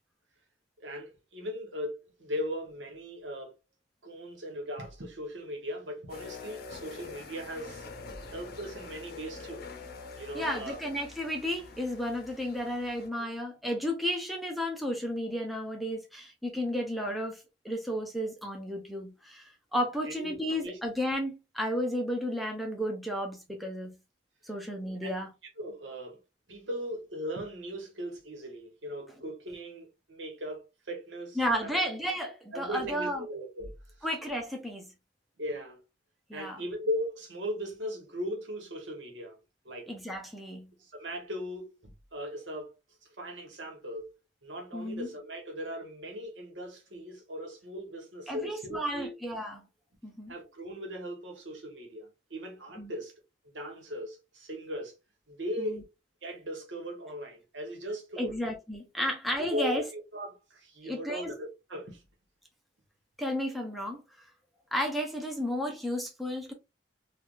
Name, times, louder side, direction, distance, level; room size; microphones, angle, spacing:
voice 1, 0.8-3.5 4.0-9.7 10.2-10.8 13.2-13.3 20.0-20.8 25.0-25.1 25.6-26.2 26.5-31.8 32.5-33.7 35.4-35.8 36.3-39.4 39.6-39.9 40.8-42.7 43.2-44.1 44.4-49.1 50.3-53.1 53.4-54.9 55.3-55.9 56.2-58.4 59.0-59.1 59.4-62.0, equal, 75° right, 1.2 m, -38 dB
sound 1, 6.1-13.1, left 4 dB, 55° left, 0.7 m, -45 dB
voice 2, 10.3-23.9 24.4-25.3 31.4-33.2 34.0-34.9 36.3-36.6 39.9-40.7 44.7-45.1 48.3-49.6 50.0-50.3 52.8-52.9 55.6-55.8 58.2-59.8 60.8-61.3 63.2-64.0 64.7-66.5, equal, ahead, 0.5 m, -33 dB
3.3 x 2.4 x 2.5 m
head